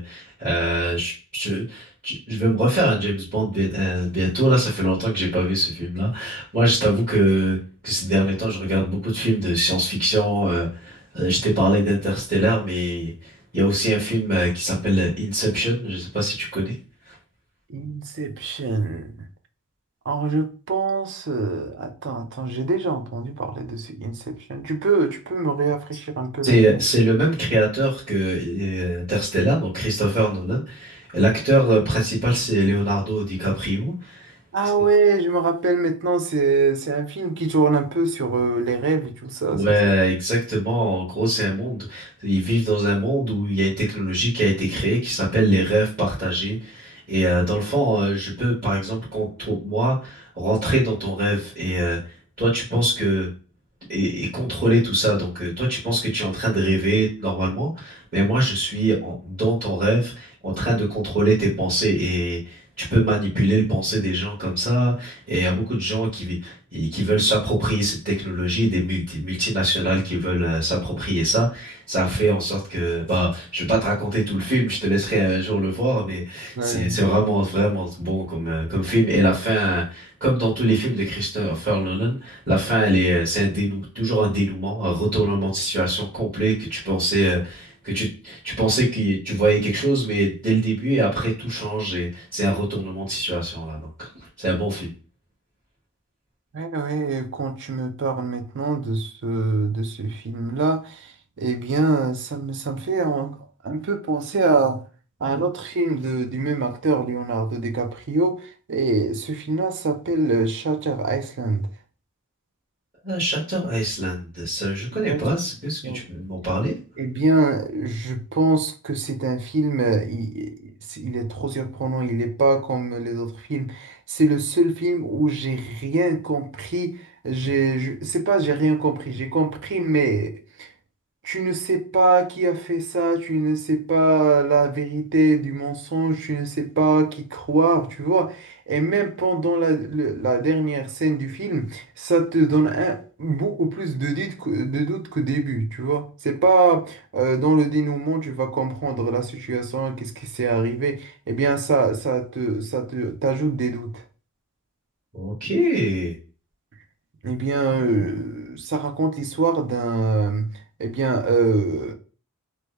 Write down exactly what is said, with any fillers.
Euh, je, je, je je vais me refaire un James Bond bi- euh, bientôt. Là, ça fait longtemps que j'ai pas vu ce film-là. Moi, je t'avoue que, que ces derniers temps, je regarde beaucoup de films de science-fiction. Euh, euh, je t'ai parlé d'Interstellar, mais il y a aussi un film euh, qui s'appelle Inception. Je sais pas si tu connais. Inception. Alors je pense... euh, Attends, attends, j'ai déjà entendu parler de ce Inception. Tu peux, tu peux me réafraîchir un peu C'est, le... c'est le même créateur que euh, Interstellar, donc Christopher Nolan. L'acteur euh, principal, c'est Leonardo DiCaprio. Ah ouais, je me rappelle maintenant, c'est, c'est un film qui tourne un peu sur euh, les rêves et tout ça, c'est ça. Ouais, exactement. En gros, c'est un monde. Ils vivent dans un monde où il y a une technologie qui a été créée qui s'appelle les rêves partagés. Et euh, dans le fond, euh, je peux, par exemple, contre moi, rentrer dans ton rêve. Et euh, toi, tu penses que et, et contrôler tout ça. Donc, euh, toi, tu penses que tu es en train de rêver normalement, mais moi, je suis en- dans ton rêve, en train de contrôler tes pensées. Et tu peux manipuler les pensées des gens comme ça. Et il y a beaucoup de gens qui, et qui veulent s'approprier cette technologie, des multi- multinationales qui veulent euh, s'approprier ça. Ça fait en sorte que, bah, je vais pas te raconter tout le film, je te laisserai un jour le voir, mais c'est, Ouais. c'est vraiment, vraiment bon comme, euh, comme film. Et la fin, euh, comme dans tous les films de Christopher Nolan, la fin, elle est, euh, c'est un dénou, toujours un dénouement, un retournement de situation complet que tu pensais, euh, que tu, tu pensais que tu voyais quelque chose, mais dès le début et après tout change et c'est un retournement de situation là. Donc, c'est un bon film. Ouais, ouais, et quand tu me parles maintenant de ce, de ce film-là, eh bien, ça me, ça me fait un, un peu penser à, à un autre film de- du même acteur, Leonardo DiCaprio, et ce film-là s'appelle Shutter Island. Euh, Shutter Island, ça, je connais pas. Ouais. Est-ce que tu peux m'en parler? Eh bien, je pense que c'est un film, euh, il, il est trop surprenant, il n'est pas comme les autres films. C'est le seul film où j'ai rien compris. J'ai, je, c'est pas j'ai rien compris, j'ai compris, mais tu ne sais pas qui a fait ça, tu ne sais pas la vérité du mensonge, tu ne sais pas qui croire, tu vois. Et même pendant la, le- la dernière scène du film, ça te donne un, beaucoup plus de doutes que, de doutes qu'au début, tu vois. C'est pas euh, dans le dénouement, tu vas comprendre la situation, qu'est-ce qui s'est arrivé. Eh bien, ça, ça te, ça te, t'ajoute des doutes. Ok. Eh bien, euh, ça raconte l'histoire d'un... Eh bien, euh,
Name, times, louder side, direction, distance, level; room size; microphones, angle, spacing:
voice 1, 0.0-7.6 7.8-16.7 17.1-17.2 26.4-34.3 39.5-52.0 52.4-53.3 53.9-94.1 94.4-94.9 113.0-116.7 155.1-156.1, right 1 dB, 40° right, 1.4 m, -23 dB
voice 2, 17.7-19.1 20.1-26.8 34.5-39.8 76.6-77.0 96.5-101.1 101.4-103.3 103.6-104.8 105.2-111.7 115.1-115.2 115.8-116.0 117.0-130.3 130.6-130.7 131.2-154.0 157.2-160.5 160.8-161.9, right 3 dB, 55° right, 0.4 m, -23 dB
3.2 x 2.2 x 3.1 m
head